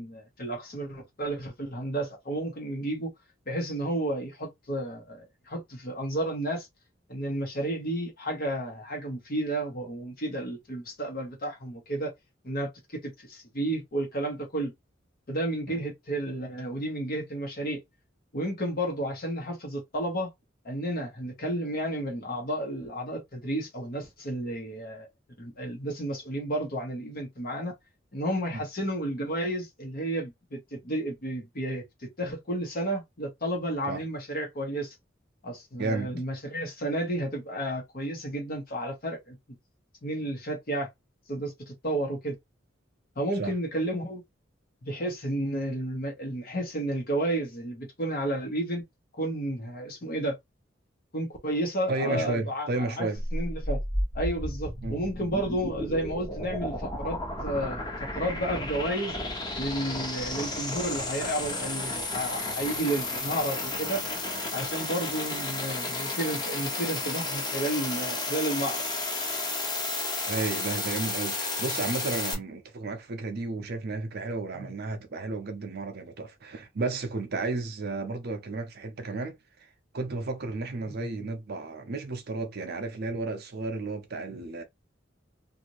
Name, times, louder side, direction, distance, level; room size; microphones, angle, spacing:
voice 1, 0.0-3.1 3.5-6.7 7.1-12.1 12.4-14.7 15.3-17.8 18.3-20.3 20.6-25.1 25.4-27.7 28.1-31.8 32.2-34.9 35.4-39.4 40.0-40.9 41.3-42.3 43.2-44.2 44.8-48.8 49.1-50.4 51.1-53.8 54.1-57.8 58.1-59.2 59.6-64.0 64.5-68.8 74.5-74.6, right 1 dB, 50° left, 1.0 m, -32 dB
voice 2, 35.8-36.1 43.4-43.5 51.9-53.2 54.8-55.0 70.3-79.7 79.9-84.6, right 3 dB, 55° right, 0.6 m, -33 dB
sound 1, 53.2-72.3, left 2 dB, 20° left, 1.0 m, -32 dB
2.7 x 2.5 x 3.0 m
head